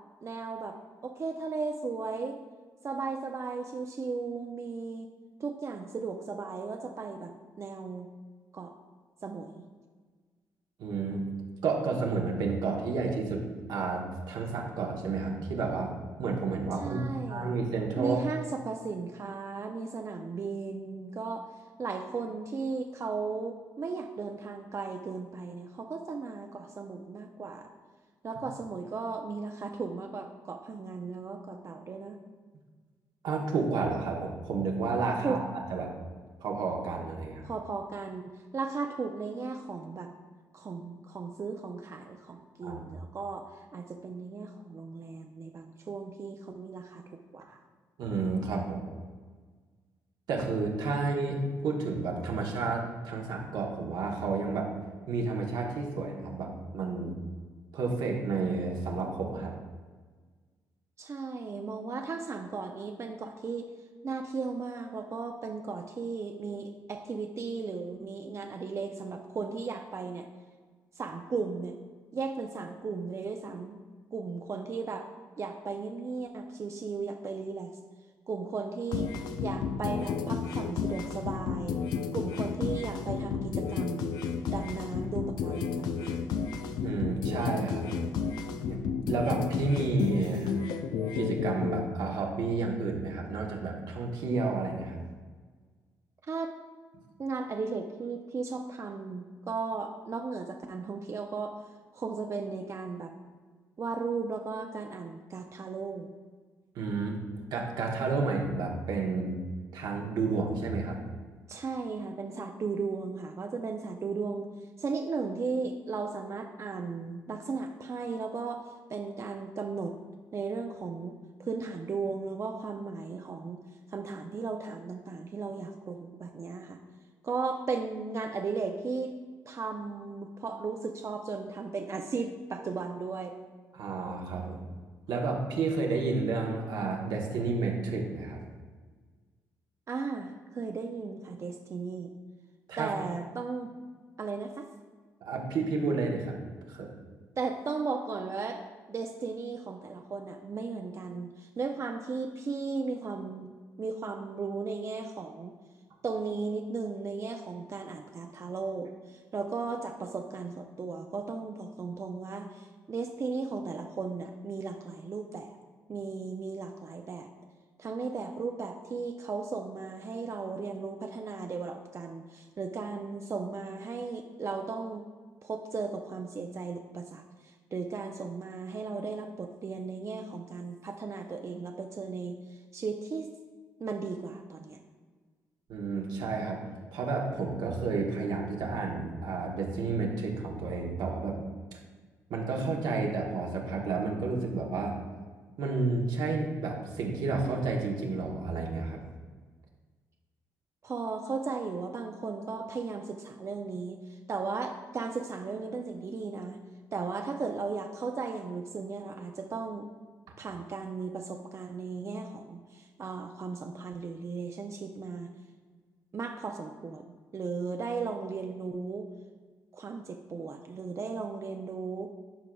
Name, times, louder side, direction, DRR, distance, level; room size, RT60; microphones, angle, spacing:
voice 1, 0.2-2.4 2.8-5.1 5.4-8.1 8.5-8.7 9.2-9.6 16.8-17.6 18.0-21.5 21.8-27.7 28.2-32.2 35.2-35.4 37.4-40.1 40.5-47.6 61.0-63.7 64.0-70.3 70.9-71.8 72.1-73.8 74.1-75.1 75.4-77.8 78.3-79.1 79.4-81.8 82.1-84.2 84.5-86.2 96.2-96.6 97.2-101.6 101.9-103.1 103.8-106.1 111.5-114.5 114.8-120.0 120.3-123.6 123.9-126.8 127.2-129.1 129.5-133.3 139.9-142.1 142.8-143.7 144.2-144.7 147.4-153.5 153.8-155.5 156.0-165.6 165.9-167.3 167.8-175.1 175.4-183.3 183.8-184.8 200.8-206.6 206.9-209.9 210.4-215.3 216.1-219.1 219.7-222.1, right 4 dB, 40° right, 4 dB, 0.5 m, -36 dB
voice 2, 10.8-11.3 11.6-13.4 13.7-15.9 16.2-18.2 33.2-35.4 35.7-35.9 36.4-37.4 42.6-42.8 48.0-48.9 50.3-54.7 55.1-57.2 57.7-59.6 86.8-87.9 88.7-88.8 89.0-90.5 91.1-95.0 106.7-107.2 107.5-109.3 109.7-111.0 133.7-134.6 135.1-138.4 142.7-142.9 145.2-146.3 146.7-146.9 185.7-186.6 186.9-191.4 192.3-195.0 195.6-199.0, right 4 dB, 75° right, 0 dB, 1.1 m, -31 dB
sound 1, 78.9-91.8, left 6 dB, 80° left, 0.5 m, -32 dB
12.0 x 4.7 x 2.3 m, 1.5 s
supercardioid pair, 60°, 7 cm